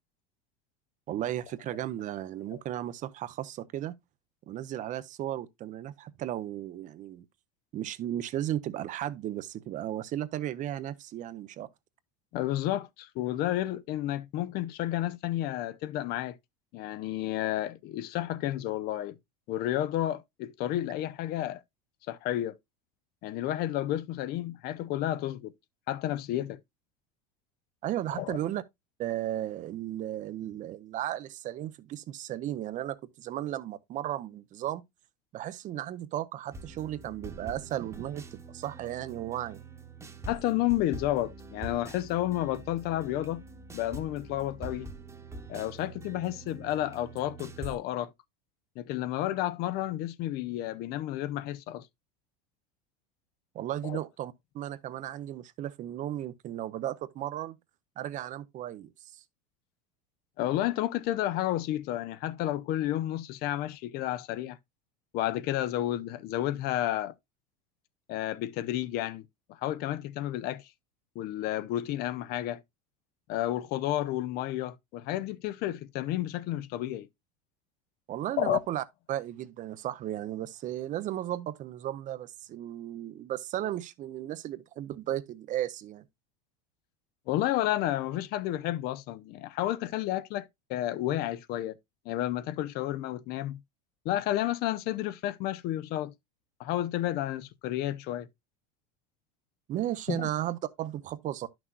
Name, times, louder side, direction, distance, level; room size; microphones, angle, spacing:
voice 1, 1.1-3.9 4.5-7.2 7.7-11.7 27.8-28.6 29.0-34.8 35.3-39.6 53.5-57.6 58.0-59.2 78.1-86.0 99.7-101.5, right 12 dB, 40° right, 0.6 m, -35 dB
voice 2, 12.3-16.4 16.7-19.2 19.5-21.6 22.1-22.6 23.2-25.5 25.9-26.6 28.1-28.4 40.3-43.4 43.7-44.9 45.5-48.1 48.8-51.9 53.8-54.0 60.4-64.6 65.1-67.1 68.1-69.2 69.5-70.7 71.2-72.6 73.3-77.1 78.4-78.6 87.3-91.8 92.1-93.6 94.0-96.1 96.6-98.3 100.1-100.3, left 13 dB, 55° left, 0.6 m, -31 dB
sound 1, 36.5-47.8, right 2 dB, 15° right, 1.1 m, -45 dB
11.0 x 6.0 x 2.3 m
supercardioid pair, 115°, 20 cm